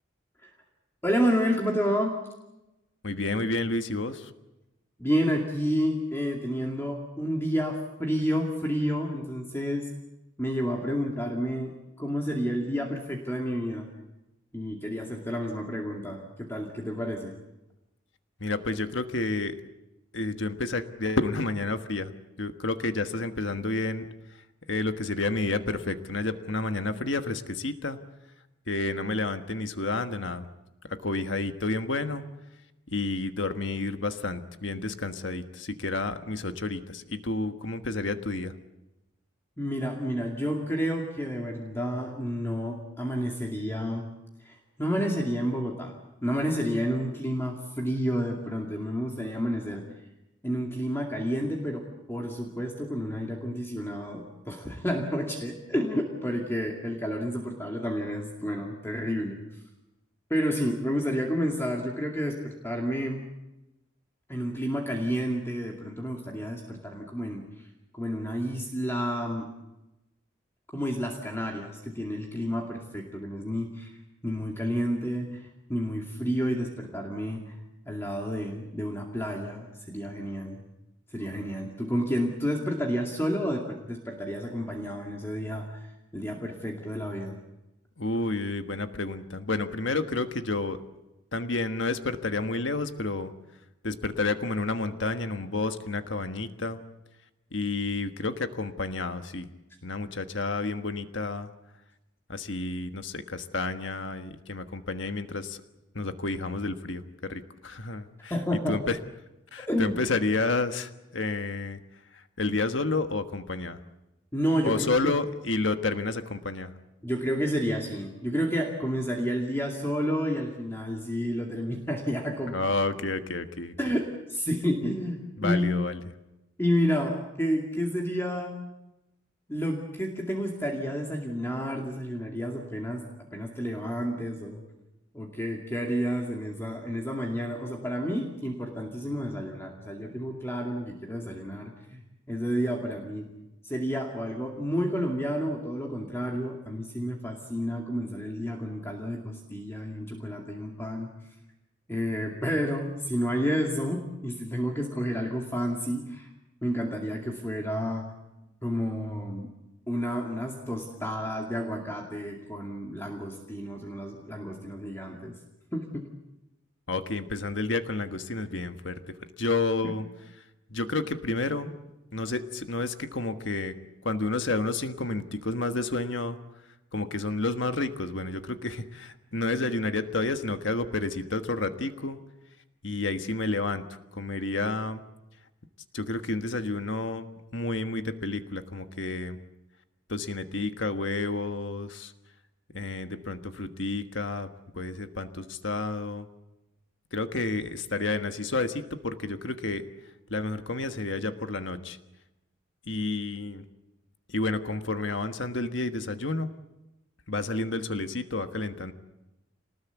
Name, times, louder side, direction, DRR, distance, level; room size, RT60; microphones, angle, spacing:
voice 1, 1.0-2.2 5.0-9.9 10.4-13.9 14.5-17.3 39.6-44.1 44.4-46.0 46.2-49.8 50.4-59.4 60.3-63.2 64.3-67.7 67.9-69.5 70.7-74.0 74.2-77.6 77.9-80.6 81.1-87.4 108.3-108.8 109.7-110.0 114.3-115.1 117.0-122.6 123.8-125.7 126.6-128.6 129.5-134.6 135.1-142.0 142.3-143.3 143.6-151.1 151.9-156.3 156.6-158.1 158.6-159.5 159.9-165.4 165.7-166.1, equal, 10° left, 1 dB, 2.3 m, -30 dB
voice 2, 3.0-4.3 18.4-19.6 20.1-22.1 22.4-28.0 28.7-30.5 30.8-32.2 32.9-38.5 88.0-90.8 91.3-93.3 93.8-96.8 97.5-99.5 99.8-101.5 102.3-105.6 105.9-109.0 109.5-111.8 112.1-113.8 114.6-116.7 122.5-123.9 125.4-126.0 166.9-169.0 169.4-170.0 170.7-171.7 172.1-173.7 174.0-176.4 176.9-182.2 182.8-183.8 184.1-185.0 185.9-187.3 187.5-189.4 190.1-192.1 192.7-194.5 194.7-196.3 197.1-199.8 200.3-202.0 202.9-203.6 204.3-206.5 207.3-208.9, left 3 dB, 70° left, 9 dB, 1.4 m, -30 dB
27.0 x 19.5 x 8.3 m, 0.96 s
head